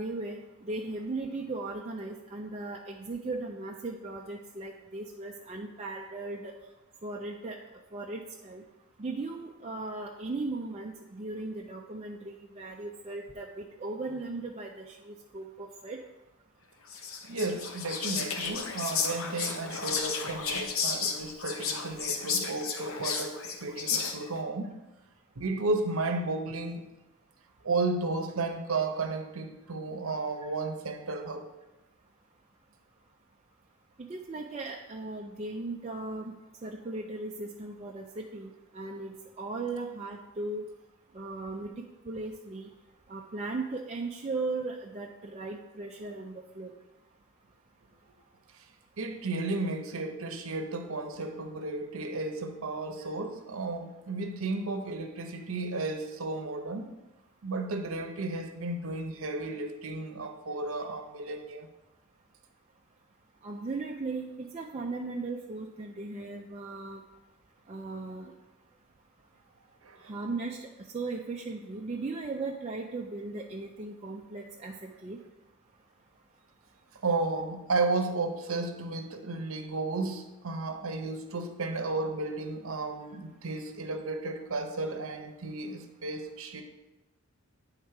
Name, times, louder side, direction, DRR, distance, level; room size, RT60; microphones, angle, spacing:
voice 1, 0.0-6.5 7.0-7.6 7.9-8.6 9.0-16.0 34.1-36.3 36.6-40.7 41.1-41.7 42.1-42.7 43.1-46.7 63.4-64.3 64.5-67.0 67.7-68.3 70.0-70.7 70.9-75.2, right 3 dB, 30° right, 0 dB, 0.4 m, -37 dB
Whispering, 16.9-24.4, left 5 dB, 65° left, 0.8 m, -33 dB
voice 2, 17.2-24.7 25.4-26.8 27.6-31.5 49.0-56.9 57.4-61.7 69.8-70.1 77.0-86.6, right 3 dB, 70° right, 6 dB, 0.8 m, -33 dB
9.6 x 3.6 x 4.7 m, 1.0 s
head